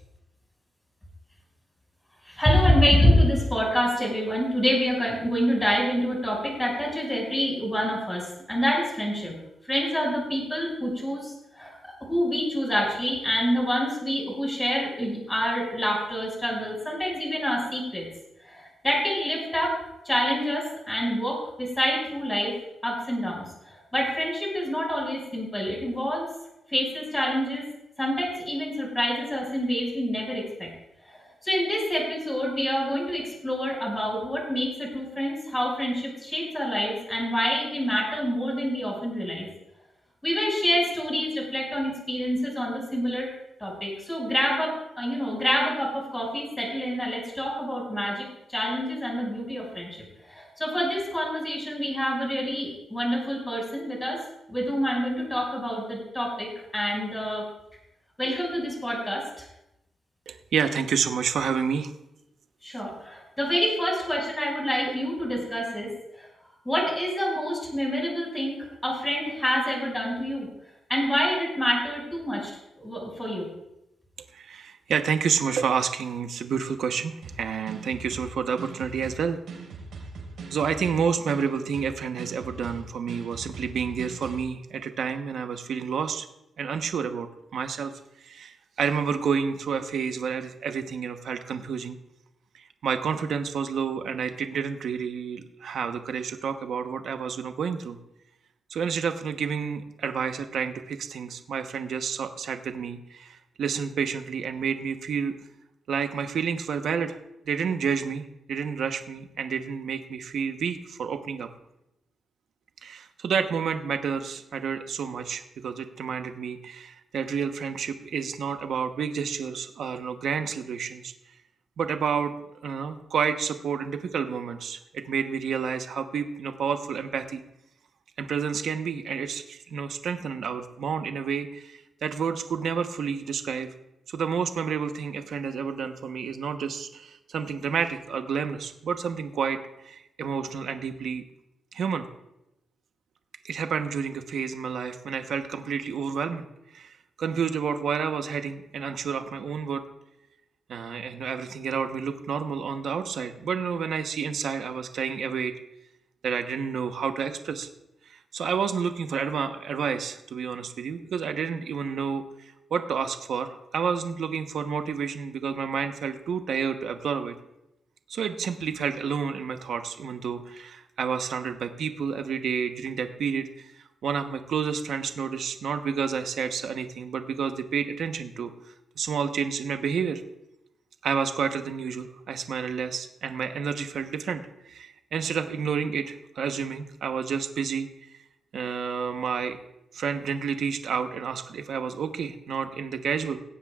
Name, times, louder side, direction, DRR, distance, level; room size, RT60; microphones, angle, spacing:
voice 1, 2.2-9.3 9.6-18.1 18.4-19.8 20.0-22.6 22.8-26.3 26.7-27.7 28.0-30.7 31.0-39.5 40.2-43.3 43.6-54.2 54.5-57.5 58.2-59.5 62.6-65.9 66.2-66.3 66.6-70.5 70.9-72.5 72.8-73.5, equal, 10° left, -2 dB, 5.9 m, -27 dB
voice 2, 60.3-61.9 74.3-79.4 80.5-86.3 86.6-87.9 88.2-92.0 92.5-98.0 98.7-105.3 105.9-107.2 107.5-111.5 112.8-121.1 121.8-122.3 122.6-127.4 128.2-133.7 134.1-139.6 139.8-141.2 141.7-142.1 143.4-146.4 146.7-149.8 150.7-155.5 156.2-157.7 158.1-167.3 168.1-173.7 174.0-178.5 179.0-180.2 181.0-187.9 188.5-189.6 189.9-193.4, right 6 dB, 65° right, 6 dB, 1.0 m, -30 dB
sound 1, 77.2-84.4, right 4 dB, 90° right, 4.6 m, -41 dB
18.5 x 16.5 x 2.4 m, 0.88 s
wide cardioid pair, 150°, 0 cm